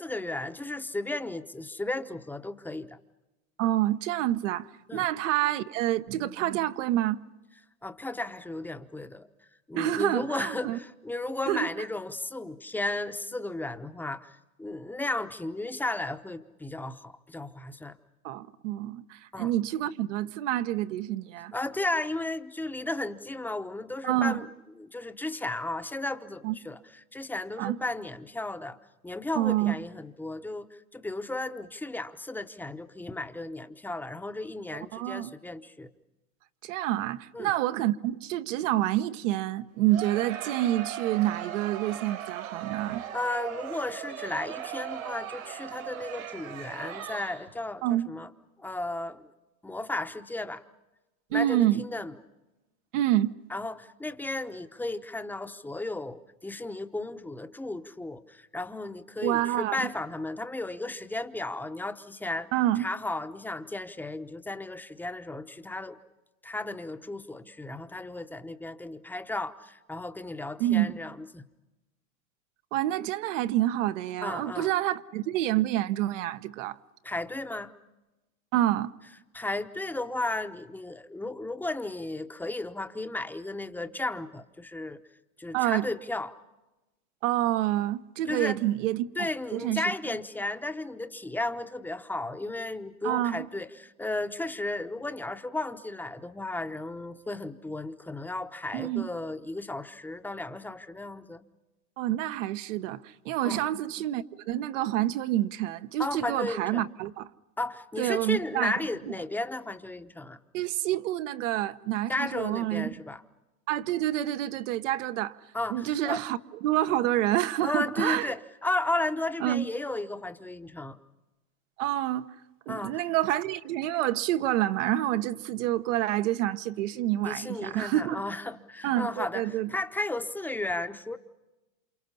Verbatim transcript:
四个圆，就是随便你随便组合都可以的。哦，这样子啊，那嗯。它呃，这个票价贵吗？啊，票价还是有点贵的。你你如果嗯。你如果买那种四五天四个圆的话，嗯，那样平均下来会比较好，比较划算。哦，哦，哎，你嗯。去过很多次吗？这个迪士尼？啊，对啊，因为就离得很近嘛，我们都是办嗯。就是之前啊，现在不怎么嗯。去了，之前都是嗯。办年票的，年票会便宜哦。很多。就就比如说你去两次的钱就可以买这个年票了，然后这一年之间随哦。便去。这样啊，那嗯。我可能就只想玩一天，你觉得建议去哪一个路线比较好呢？呃，如果是只来一天的话，就去它的那个主园，在叫叫什嗯。么？呃，魔法世界吧，Magic 嗯。Kingdom。嗯。然后那边你可以看到所有迪士尼公主的住处，然后你可以去拜哇。访她们，她们有一个时间表，你要提前嗯。查好你想见谁，你就在那个时间的时候去她的她的那个住所去，然后她就会在那边跟你拍照，然后跟你聊天这嗯。样子。哇，那真的还挺好的呀，呃，不知嗯嗯。道它排队严不严重呀，这个？排队吗？嗯。排队的话，你你如如果你可以的话，可以买一个那个 Jump，就是就是插队嗯。票。哦，这就是个也挺也挺好，对，你节省时你加一点间。钱，但是你的体验会特别好，因为你不用排啊。队。呃，确实如果你要是旺季来的话，人会很多，你可能要排嗯。个一个小时到两个小时的样子。哦，那还是的，因为我上嗯。次去美国的那个环球影城，就哦，是给我环球影城。排满了。哦，你对，是去我没办哪里哪边的环球影城啊？就西部那个哪个城市加州那我忘了。边是吧？啊，对对对对对对对，加州的，啊，嗯，就是好呃多好多人。嗯，对对对，奥奥兰多这边嗯。也有一个环球影城。哦，嗯，嗯。那个环球影城因为我去过了嘛，然后我这次就过来就想去迪士尼迪士玩一下。尼看看啊，嗯，嗯，好的，对对对对。它它有四个园，除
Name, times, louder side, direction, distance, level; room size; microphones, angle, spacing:
voice 1, 0.0-3.0 4.9-5.1 7.8-9.3 9.7-14.3 14.6-18.0 19.3-19.5 21.5-24.5 24.8-28.8 29.0-30.7 30.9-35.9 37.3-37.5 43.1-48.3 48.6-49.3 49.6-50.6 51.3-52.1 53.5-62.5 62.8-66.0 66.4-71.4 74.2-74.7 77.0-77.7 79.3-85.0 85.4-86.3 88.3-88.6 89.2-101.4 103.4-103.6 106.0-106.9 107.6-110.4 112.1-113.2 115.5-116.2 117.6-121.0 122.7-123.0 127.2-131.2, left 2 dB, 5° left, 1.0 m, -34 dB
voice 2, 3.6-7.2 9.7-10.8 11.5-11.7 18.2-21.5 24.0-24.4 26.4-26.5 27.6-27.8 29.3-29.7 34.9-35.3 36.6-43.0 47.8-48.1 51.3-51.8 52.9-53.3 59.2-59.9 62.5-62.9 70.6-71.0 72.7-76.8 78.5-78.9 85.5-85.9 87.2-89.8 93.0-93.5 98.7-99.1 102.0-107.3 108.0-108.7 110.5-112.9 113.7-115.4 115.7-118.3 119.4-119.6 121.8-122.3 122.7-128.2 128.8-129.7, right 14 dB, 60° right, 1.1 m, -28 dB
Crowd, 39.9-47.6, right 10 dB, 80° right, 4.5 m, -38 dB
29.0 x 27.5 x 5.6 m
hypercardioid pair, 125°, 41 cm